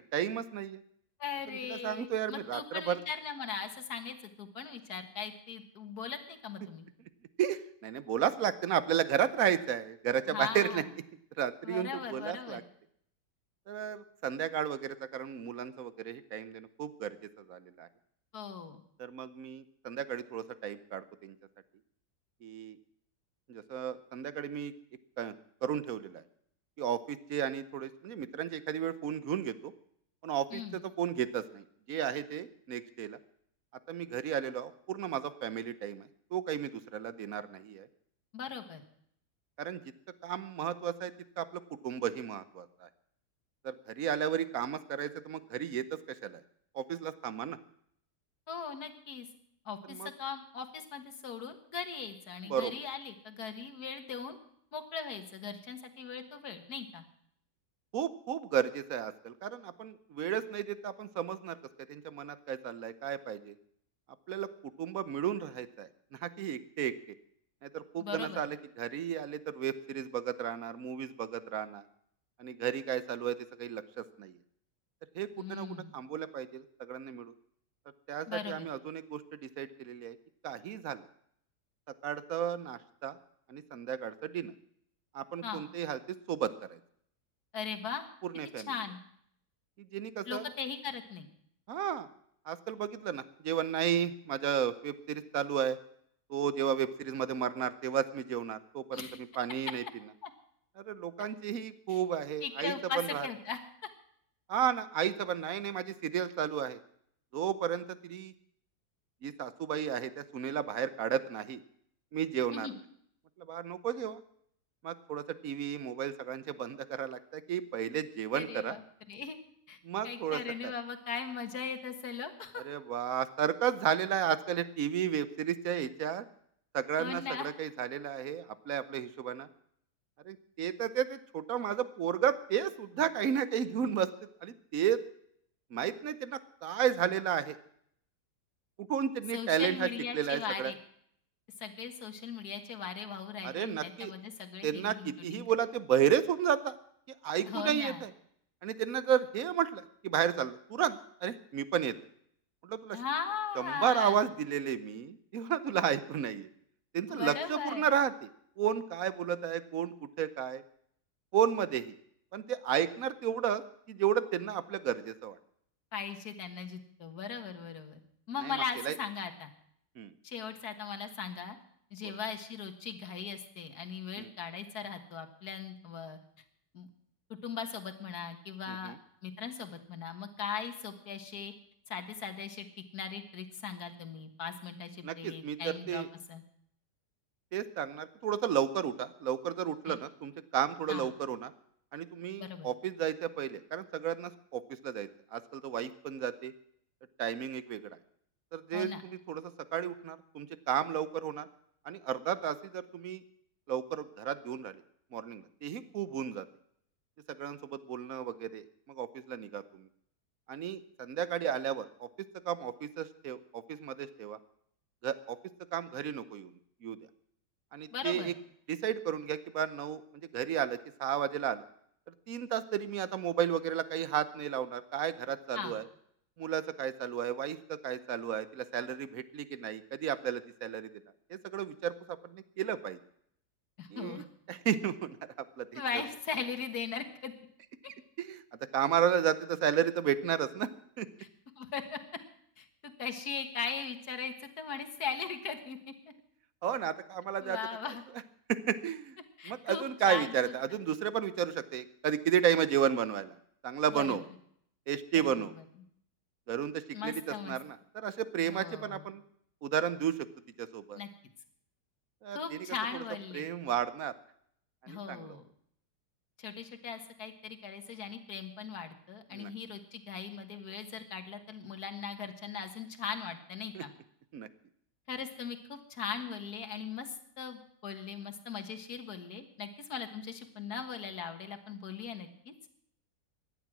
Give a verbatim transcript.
टाईमच नाहीये. तर मी तिला अरे! सांगतो यार मग मी तू पण रात्रभर विचार ना म्हणा, असं सांगायचं, "तू पण विचार." काय ते तू बोलत नाही का मग तुम्ही? नाही, नाही बोलावंच लागते ना. आपल्याला घरात राहायचं आहे. घराच्या बाहेर हां. नाही. रात्री येऊन तर बरोबर, बोलावंच बरोबर. लागते. तर संध्याकाळ वगैरेचा कारण मुलांचं वगैरेही टाईम देणं खूप गरजेचं झालेलं आहे. हो. तर मग मी संध्याकाळी थोडासा टाईम काढतो त्यांच्यासाठी, की जसं संध्याकाळी मी एक क करून ठेवलेलं आहे, की ऑफिसचे आणि थोडे म्हणजे मित्रांचे एखादी वेळ फोन घेऊन घेतो. पण ऑफिसचा हं. तर फोन घेतच नाही. जे आहे ते नेक्स्ट डेला. आता मी घरी आलेलो आहो. पूर्ण माझा फॅमिली टाईम आहे. तो काही मी दुसऱ्याला देणार नाही आहे. बरोबर. कारण जितकं काम महत्वाचं आहे तितकं आपलं कुटुंबही महत्वाचं आहे. जर घरी आल्यावरही कामच करायचं तर मग घरी येतच कशाला आहे? ऑफिसलाच थांबा ना. हो, नक्कीच. तर ऑफिसचं मग काम ऑफिसमध्ये सोडून घरी यायचं आणि घरी बरोबर. आले का घरी वेळ देऊन मोकळं व्हायचं. घरच्यांसाठी वेळ तो वेळ, नाही का? खूप खूप गरजेचं आहे आजकाल. कारण आपण वेळच नाही देत तर आपण समजणार कसं काय त्यांच्या मनात काय चाललंय, काय पाहिजे. आपल्याला कुटुंब मिळून राहायचं आहे, ना की एकटे एकटे. नाहीतर खूप जण असं बरोबर. आलं की घरी आले तर वेब सिरीज बघत राहणार, मूवीज बघत राहणार आणि घरी काय चालू आहे त्याचं काही लक्षच नाहीये. तर हे कुठे ना कुठे हं. थांबवलं पाहिजे सगळ्यांनी मिळून. तर त्यासाठी बरोबर. आम्ही अजून एक गोष्ट डिसाईड केलेली आहे, की काही झालं, सकाळचा नाश्ता आणि संध्याकाळचं डिनर आपण हां. कोणत्याही हालतीत सोबत करायचं, अरे वाह! पूर्ण किती फॅमिली, छान. की जेणे कसं. लोकं तेही करत नाही. हां, आजकाल बघितलं ना, जेवण नाही, माझ्या वेब सीरीज चालू आहे. तो जेव्हा वेब सीरीजमध्ये मरणार तेव्हाच मी जेवणार. तोपर्यंत मी पाणीही नाही पिणार. अरे लोकांचीही खूप आहे. इकडे आईचं उपास पण राहत. ठेवता. हां ना, आईचं पण नाही, नाही माझी सीरियल चालू आहे. जोपर्यंत ती जी सासूबाई आहे त्या सुनेला बाहेर काढत नाही, मी जेवणार नाही. म्हटलं, "बाळा नको जेवा." मग थोडंसं टीव्ही, मोबाईल सगळ्यांचे बंद करावं लागतं, की पहिले जेवण अरे करा, बापरे! मग काही थोडंसं खरं नाही करा. बाबा, काय मजा येत असेल हो. अरे वाह! सर्कस झालेला आहे आजकाल हे टीव्ही, वेब सीरीजच्या ह्याच्यात. हो सगळ्यांना ना. सगळं काही झालेलं आहे आपल्या-आपल्या हिशोबानं. अरे ते तर ते ते छोटं माझं पोरगं ते सुद्धा काही ना काही घेऊन बसते आणि ते माहीत नाही त्यांना काय झालेलं आहे. कुठून त्यांनी सोशल टॅलेंट हा शिकलेला मीडियाचे आहे सगळ्यात. वारे. सगळे सोशल मीडियाचे वारे वाहू राहिले अरे आणि नक्की. त्याच्यामध्ये सगळे त्यांना कितीही बोला ते बहिरेच होऊन जातात, की ऐकू हो नाही ना. येत आहे. आणि त्यांना जर हे म्हटलं, की बाहेर चाललो तुरंत, "अरे मी पण येतो." म्हटलं, "तुला शंभर हां. आवाज दिलेले मी, तेव्हा तुला ऐकू नाही येत." त्यांचं लक्ष पूर्ण बरोबर. राहते. कोण काय बोलत आहे, कोण कुठे काय, फोनमध्येही. पण ते ऐकणार तेवढं, की जेवढं त्यांना आपलं गरजेचं वाटतं. पाहिजे त्यांना जितकं. बरोबर, बरोबर. मग नाही मला मग असं त्यालाही. सांगा आता, हं, शेवटचं आता मला सांगा, बोला. जेव्हा अशी रोजची घाई असते आणि वेळ हं, काढायचा राहतो आपल्या व म कुटुंबासोबत म्हणा किंवा हं, हं. मित्रांसोबत म्हणा, मग काय सोपे असे साधे-साधे असे टिकणारे ट्रिक्स सांगाल तुम्ही? पाच मिनिटाची नक्कीच. ब्रेक, मी तर टाईम ते ब्लॉक असं? तेच सांगणार, की थोडंसं लवकर उठा. लवकर जर उठलं हं. ना, तुमचे काम थोडं हां. लवकर होणार आणि तुम्ही बरोबर. ऑफिस जायच्या पहिले कारण सगळ्यांनाच ऑफिसला जायचं आहे. आजकाल तर वाईफ पण जाते, तर टायमिंग एक वेगळा आहे. तर हो जे ना. तुम्ही थोडंसं सकाळी उठणार, तुमचे काम लवकर होणार आणि अर्धा तासही जर तुम्ही लवकर घरात घेऊन राहिले मॉर्निंगला, तेही खूप होऊन जाते. ते सगळ्यांसोबत बोलणं वगैरे, मग ऑफिसला निघा तुम्ही. आणि संध्याकाळी आल्यावर ऑफिसचं काम ऑफिसच ठेव ऑफिसमध्येच ठेवा. घ ऑफिसचं काम घरी नको येऊ येऊ द्या. आणि ते बरोबर. एक डिसाईड करून घ्या, की बा नऊ म्हणजे घरी आलं, की सहा वाजेला आलं, तर तीन तास तरी मी आता मोबाईल वगैरेला काही हात नाही लावणार. काय घरात चालू आहे? हां. मुलाचं काय चालू आहे? वाईफचं काय चालू आहे? तिला सॅलरी भेटली की नाही? कधी आपल्याला ती सॅलरी देणार? हे सगळं विचारपूस आपण ने केलं पाहिजे, हो. की काही होणार आपलं वाईफ त्याच्यात. सॅलरी देणार कधी? आता कामाला जाते तर सॅलरी तर भेटणारच ना. बरं. तू कशी आहे, काय आहे विचारायचं तर म्हणे सॅलरी कधी देणार? हो ना, आता कामाला जाते तर वाह! वाह! कसं. मग अजून खूप काय छान, विचारायचं? खूप छान. अजून दुसरे पण विचारू शकते. कधी किती टाईम आहे जेवण बनवायला? चांगलं बनव, बरोबर, टेस्टी बनव. बरोबर, बरोबर. घरून तर शिकलेलीच मस्त, असणार ना. मस्त. तर असे प्रेमाचे पण हो, आपण उदाहरण देऊ शकतो तिच्यासोबत. नक्कीच. तर खूप तिने कसं छान थोडंसं बोलले. प्रेम वाढणार आणि हो. चांगलं होणार. छोटे-छोटे असं काहीतरी करायचं ज्याने प्रेम पण वाढतं आणि ही नक्की. रोजची घाईमध्ये वेळ जर काढला तर मुलांना, घरच्यांना अजून छान वाटतं नाही का? नक्की. खरंच तुम्ही खूप छान बोलले आणि मस्त बोलले, मस्त मजेशीर बोलले. नक्कीच मला तुमच्याशी पुन्हा बोलायला आवडेल. आपण बोलूया नक्कीच.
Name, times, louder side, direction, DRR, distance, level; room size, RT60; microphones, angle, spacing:
voice 1, 0.1-0.8 1.7-3.0 7.4-10.8 11.4-12.6 13.7-17.9 19.0-21.4 22.4-22.8 23.5-24.7 25.2-25.3 25.6-26.2 26.8-29.7 30.2-33.2 33.9-37.9 39.6-39.8 40.2-42.9 43.6-46.4 46.7-47.6 49.9-50.1 52.5-52.7 57.9-61.6 61.9-63.6 64.3-64.5 64.8-66.9 67.6-71.8 72.4-74.4 75.1-77.3 78.1-80.2 80.4-81.0 82.0-83.2 83.5-84.5 85.1-86.8 88.2-88.7 89.8-90.4 91.7-92.1 92.5-95.8 96.3-99.8 100.8-103.3 104.5-106.8 107.3-108.3 109.2-111.6 112.1-112.7 113.4-114.2 114.8-118.7 119.8-120.7 122.6-126.2 126.7-129.5 130.2-134.1 134.4-135.0 135.7-137.6 138.8-140.7 143.4-144.1 144.6-146.8 147.1-148.1 148.6-151.9 152.6-153.0 153.6-156.5 156.9-158.3 158.6-160.6 161.3-162.0 162.3-163.6 163.9-165.4 168.4-169.0 170.0-170.1 174.2-174.3 178.7-179.0 185.0-186.1 187.5-191.5 191.9-196.5 197.2-198.0 198.5-201.5 201.8-203.2 203.7-204.8 205.1-206.5 207.3-209.9 210.5-214.4 215.0-215.4 215.7-216.5 216.8-217.0 217.7-218.3 218.7-220.0 220.3-221.6 222.3-225.9 226.4-230.9 231.3-233.0 233.9-234.2 234.5-235.8 238.2-238.4 238.7-240.7 241.0-241.1 246.6-247.6 248.5-249.2 249.4-253.3 253.6-254.2 254.9-255.5 256.5-259.2 259.6-260.3 260.6-261.0 262.2-262.7 263.3-264.1 264.8-265.4 269.3-269.5 273.7-273.8 274.3-274.5, right 9 dB, 60° right, 15 dB, 1.1 m, -33 dB
voice 2, 1.2-6.9 10.3-10.8 11.6-12.6 18.3-18.8 30.5-30.8 38.3-38.8 48.5-49.3 49.7-54.4 54.7-57.0 68.0-68.4 75.4-75.9 78.3-78.7 85.4-85.7 87.5-88.1 88.7-89.0 90.3-91.3 98.9-99.2 100.2-100.3 101.9-102.0 102.4-103.6 112.5-112.7 118.3-118.8 119.1-119.4 119.7-119.8 120.0-122.6 127.0-127.6 139.3-140.8 141.6-145.4 147.5-148.0 152.9-154.2 157.1-157.8 165.9-168.0 168.3-169.5 170.2-171.6 171.9-176.2 176.7-176.9 177.4-179.0 179.2-181.5 181.9-182.7 182.9-186.0 186.3-186.4 189.9-190.0 190.9-191.1 192.4-192.7 198.7-199.0 217.9-218.3 225.5-225.8 233.8-234.3 235.7-237.3 237.8-237.9 241.2-241.3 241.6-242.0 242.6-245.9 247.4-248.0 249.4-250.5 253.9-254.2 255.2-255.4 256.9-257.6 258.5-259.1 261.0-261.1 262.3-263.5 264.9-265.5 266.4-273.9 275.1-282.5, left 6 dB, 60° left, 8 dB, 1.9 m, -39 dB
16.5 x 11.5 x 6.0 m, 0.66 s
omnidirectional pair, 1.9 m